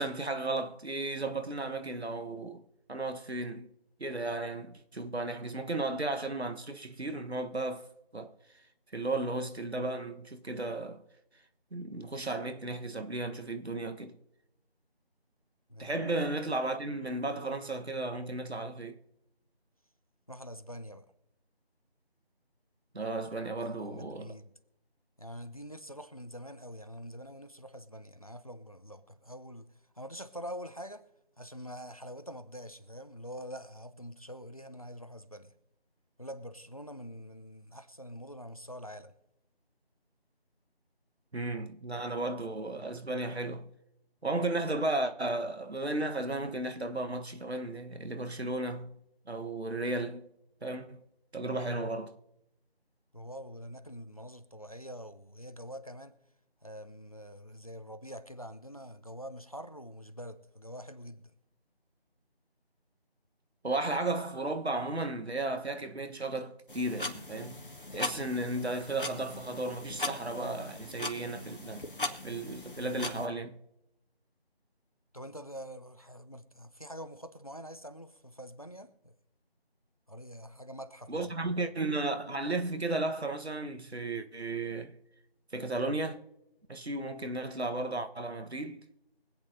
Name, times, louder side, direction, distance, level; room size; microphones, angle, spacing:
voice 1, 0.0-2.6 2.9-3.7 4.0-7.9 8.1-8.3 8.9-11.0 11.7-14.1 15.8-19.0 22.9-24.3 41.3-43.7 44.2-48.9 49.3-50.3 50.6-51.0 51.3-52.1 63.6-67.6 67.9-71.9 72.2-73.6 81.1-85.0 85.5-86.2 86.7-88.8, right 2 dB, 85° right, 1.2 m, -34 dB
voice 2, 15.7-16.0 20.3-21.1 23.6-24.5 25.2-31.1 31.4-35.5 36.2-39.1 53.1-56.2 56.6-61.3 75.1-79.1 80.1-81.5, equal, 35° left, 0.6 m, -45 dB
sound 1, 66.7-73.3, left 2 dB, 55° left, 1.4 m, -39 dB
24.0 x 8.5 x 2.7 m
figure-of-eight pair, 170°, 31 cm